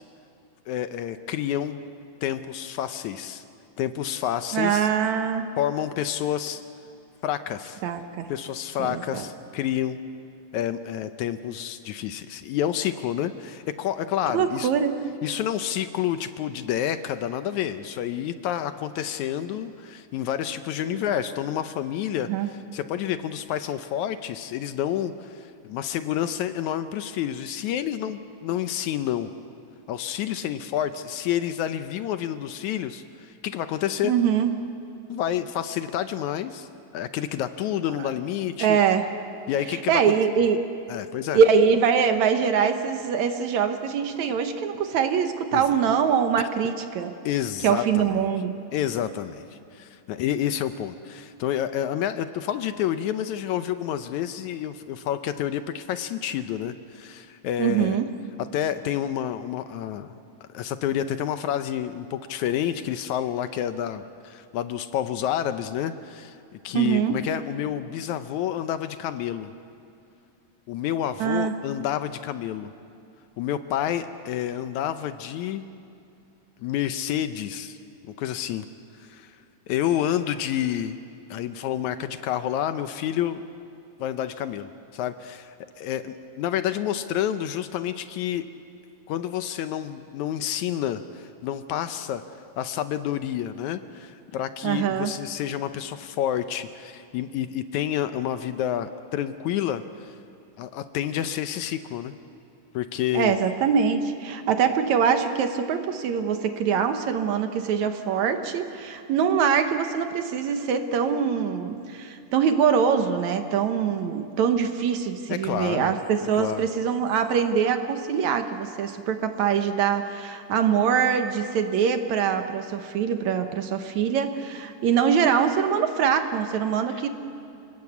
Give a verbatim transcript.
é, é, criam tempos fáceis. Tempos fáceis ah. formam pessoas fracas. Fraca. Pessoas fracas criam é, é, tempos difíceis. E é um ciclo, né? É, é claro, isso, isso não é um ciclo tipo de década, nada a ver. Isso aí está acontecendo em vários tipos de universo. Então, numa família, uhum. você pode ver, quando os pais são fortes, eles dão uma segurança enorme para os filhos. E se eles não, não ensinam aos filhos serem fortes, se eles aliviam a vida dos filhos, o que, que vai acontecer? Uhum. Vai facilitar demais. Aquele que dá tudo, não dá limite. É. E aí, o que, que é, vai acontecer? E, e, é, pois é. E aí vai, vai gerar esses, esses jovens que a gente tem hoje que não conseguem escutar um não ou uma crítica, Exatamente. Que é o fim do mundo. Exatamente. Esse é o ponto. Então, a minha, eu falo de teoria, mas eu já ouvi algumas vezes e eu, eu falo que é teoria porque faz sentido, né? É, uhum. Até tem uma, uma a, essa teoria tem até uma frase um pouco diferente que eles falam lá, que é da, lá dos povos árabes, né? Que, uhum. como é que é? O meu bisavô andava de camelo. O meu avô ah. andava de camelo. O meu pai é, andava de Mercedes, uma coisa assim. Eu ando de... Aí falou marca de carro lá, meu filho vai andar de camelo, sabe? É, na verdade, mostrando justamente que quando você não, não ensina, não passa a sabedoria, né? Para que uhum. você seja uma pessoa forte e, e, e tenha uma vida tranquila, a, a, tende a ser esse ciclo, né? Porque... É, exatamente. Até porque eu acho que é super possível você criar um ser humano que seja forte num lar que você não precise ser tão, tão rigoroso, né? Tão, tão difícil de se é viver. Claro, As pessoas é claro. precisam aprender a conciliar, que você é super capaz de dar amor, de ceder para o seu filho, para sua filha, e não gerar um ser humano fraco, um ser humano que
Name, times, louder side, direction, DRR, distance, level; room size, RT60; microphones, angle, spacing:
voice 1, 0.7-1.8 2.2-3.4 3.8-4.9 5.6-6.6 7.2-7.8 8.3-10.0 10.5-14.7 15.2-29.3 29.9-34.1 35.1-36.7 36.9-38.8 39.5-40.1 40.9-41.4 45.5-45.8 46.4-46.5 47.3-48.2 48.7-58.0 58.4-60.2 60.5-66.4 66.6-69.5 70.7-72.7 73.4-75.7 76.6-77.8 78.2-78.6 79.0-79.4 79.7-81.0 81.3-83.4 84.0-88.4 89.1-92.2 92.6-100.2 100.6-102.1 102.7-103.4 115.3-115.9 116.2-116.7 126.9-127.0, left 10 dB, 75° left, 10 dB, 2.0 m, -29 dB
voice 2, 4.5-5.5 7.8-8.3 8.8-9.2 14.3-14.9 20.9-21.0 22.3-22.5 34.0-34.5 38.0-38.1 38.6-39.1 39.7-40.6 41.3-47.1 47.6-48.5 57.6-58.1 66.7-67.2 71.2-71.5 94.6-95.1 103.1-127.1, right 7 dB, 65° right, 7 dB, 2.3 m, -23 dB
28.0 x 19.5 x 8.3 m, 2.7 s
omnidirectional pair, 3.7 m